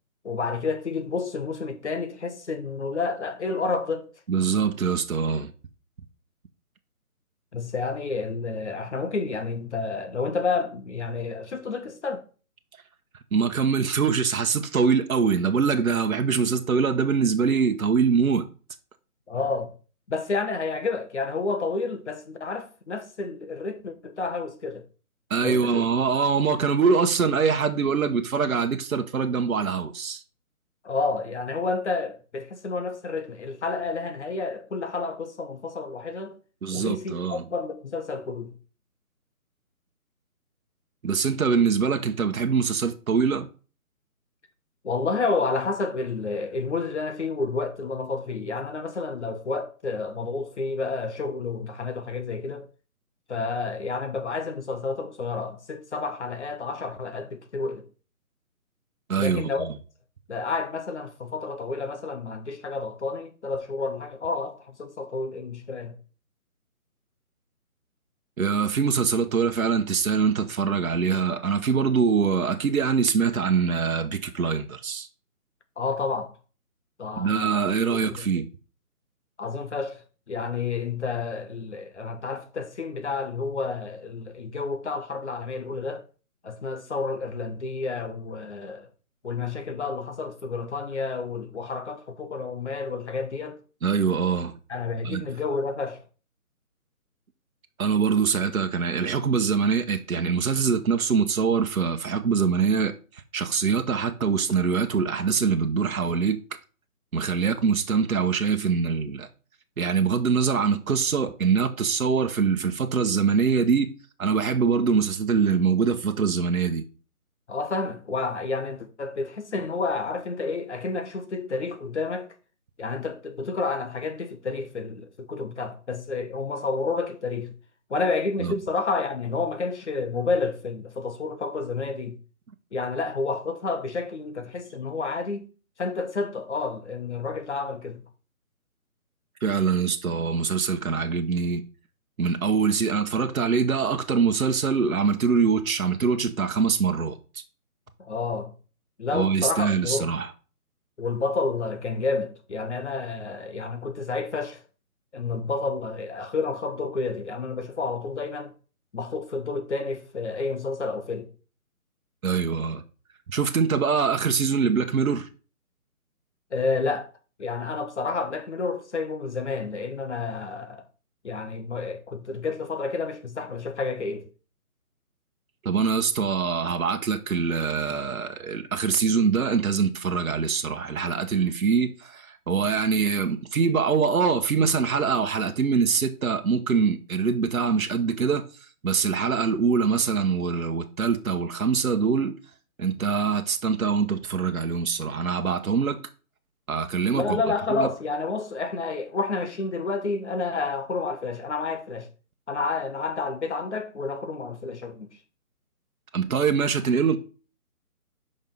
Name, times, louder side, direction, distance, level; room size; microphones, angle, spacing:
voice 1, 0.2-4.1 7.5-12.2 19.3-19.7 20.1-24.8 25.4-25.9 30.8-36.4 36.7-38.6 44.8-52.7 53.3-57.8 59.2-59.7 60.3-66.0 75.8-76.3 77.0-78.3 79.4-86.0 86.4-88.9 89.2-93.6 94.7-96.0 117.5-122.3 122.8-127.5 127.9-132.2 132.7-135.5 135.8-138.0 148.0-148.5 149.0-150.1 151.0-154.6 155.1-158.5 158.9-161.3 166.5-167.1 167.4-170.8 171.2-174.3 197.1-202.1 202.5-205.1, left 4 dB, 50° left, 1.2 m, -30 dB
voice 2, 4.3-5.5 13.3-18.5 25.3-30.2 36.6-37.4 41.0-43.5 59.1-59.8 68.4-75.1 77.2-78.5 93.8-94.5 95.0-95.3 97.8-102.9 103.3-106.4 107.1-109.3 109.8-113.9 114.2-116.8 128.4-128.5 139.4-141.6 142.2-147.2 149.1-150.3 162.2-162.8 163.3-165.3 175.6-188.4 188.8-192.3 192.8-196.0 196.7-197.4 197.8-197.9 206.1-207.2, right 6 dB, 70° right, 1.0 m, -24 dB
5.4 x 5.3 x 5.3 m
hypercardioid pair, 165°, 44 cm